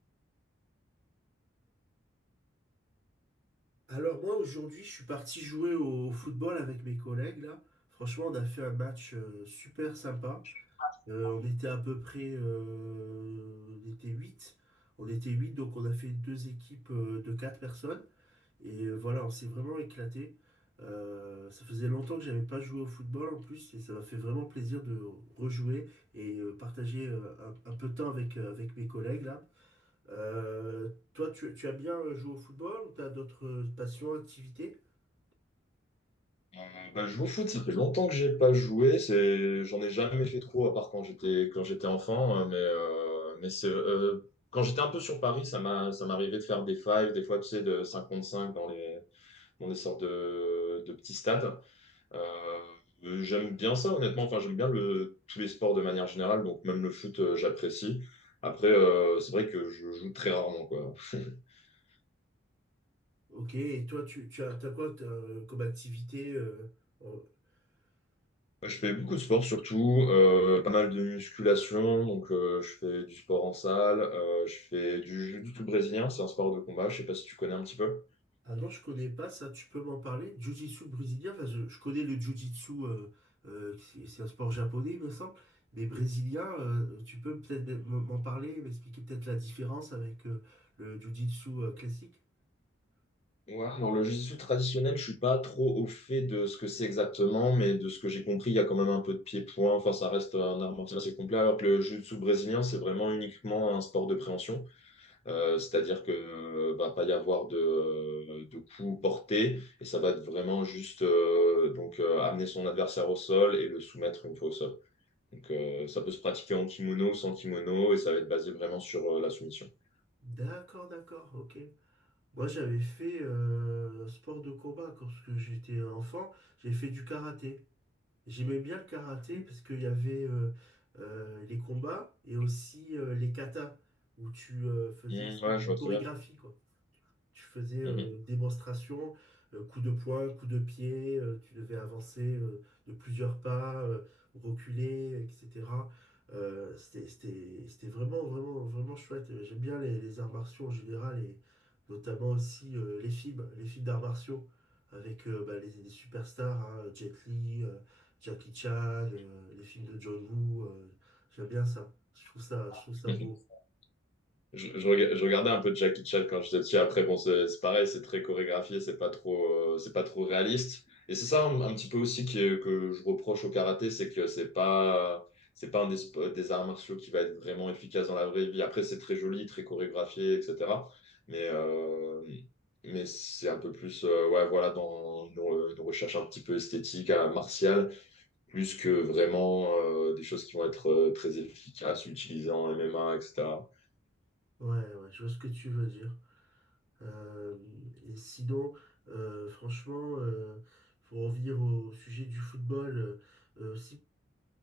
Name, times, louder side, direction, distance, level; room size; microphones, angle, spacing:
voice 1, 3.9-7.6 7.9-10.5 11.1-20.3 20.8-34.8 63.3-66.7 67.0-67.2 78.4-92.1 120.2-121.7 122.3-127.6 128.3-133.8 134.2-136.5 137.3-151.6 151.9-154.5 154.9-163.4 194.6-196.6 197.0-204.0, right 1 dB, 65° right, 1.3 m, -37 dB
voice 2, 36.5-44.2 44.5-49.0 49.3-51.6 52.1-58.1 58.4-61.4 68.6-78.0 93.5-104.7 105.0-114.8 115.3-119.7 129.3-129.4 135.1-136.0 137.8-138.1 162.7-162.8 163.1-163.3 164.5-170.8 171.1-175.2 175.6-180.9 181.3-182.4 182.8-188.0 188.5-193.6, left 1 dB, 30° left, 0.4 m, -30 dB
2.7 x 2.5 x 2.7 m
head